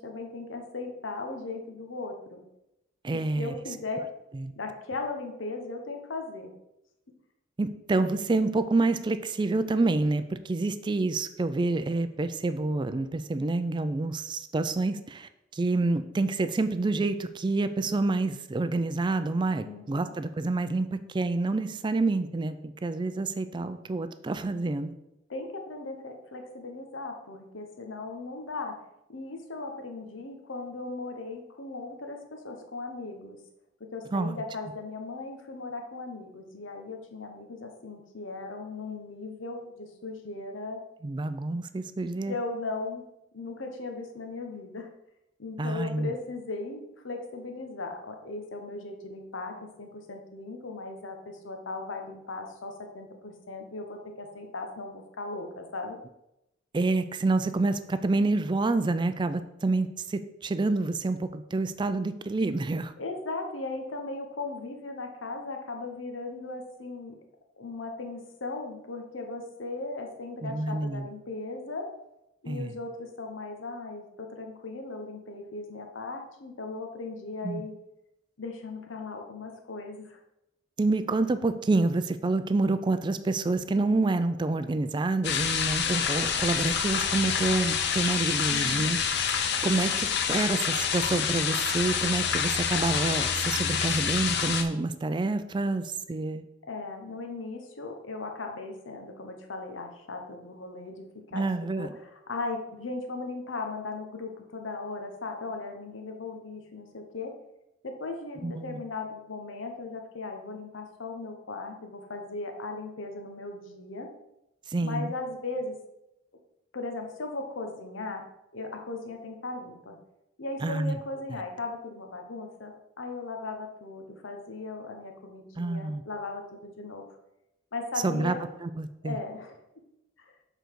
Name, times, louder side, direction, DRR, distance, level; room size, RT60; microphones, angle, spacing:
voice 1, 0.0-2.4 3.1-4.1 4.6-6.5 19.6-20.1 25.3-33.4 33.8-40.8 42.3-43.0 43.3-44.9 45.4-56.0 63.0-67.2 67.6-72.0 72.4-77.7 78.4-80.2 88.5-88.9 96.6-107.4 107.8-114.1 114.8-115.8 116.7-120.0 120.4-127.1 127.7-128.4 129.0-129.6 130.2-130.3, left 3 dB, 85° left, 4 dB, 1.0 m, -37 dB
voice 2, 3.0-3.5 4.4-4.5 7.6-24.9 34.1-34.4 41.0-42.3 45.6-46.1 56.7-62.9 70.4-71.1 72.5-72.7 77.4-77.6 80.8-89.0 89.3-96.4 101.3-101.9 108.4-108.8 114.7-115.1 120.6-121.0 125.6-126.0 128.0-128.4 128.6-129.2, right 2 dB, 25° right, 11 dB, 0.4 m, -28 dB
sound 1, 85.2-94.6, left 7 dB, 60° left, 0.6 m, -27 dB
6.9 x 3.9 x 4.6 m, 0.87 s
head